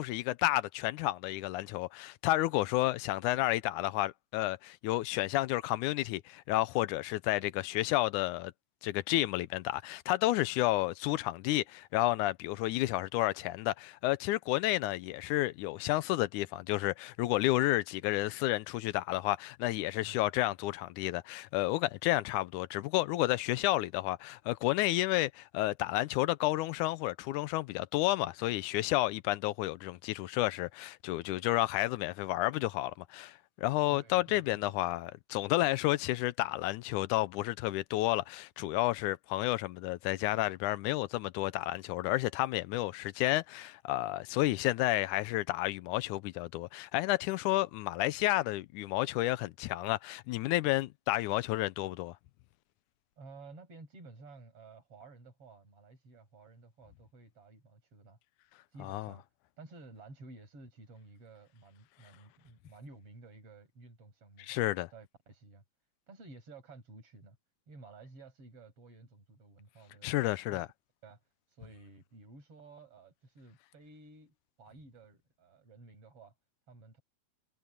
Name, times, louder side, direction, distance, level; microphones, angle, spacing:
voice 1, 0.0-8.5 8.8-52.1 58.8-59.1 64.5-64.9 70.0-70.7, left 17 dB, 90° left, 2.1 m, -31 dB
voice 2, 33.9-34.7 53.2-58.2 58.7-59.2 59.6-64.6 64.9-65.6 66.1-67.4 67.7-70.2 70.5-70.6 71.0-71.2 71.5-76.3 76.7-77.0, right 3 dB, 45° right, 7.9 m, -53 dB
omnidirectional pair, 3.5 m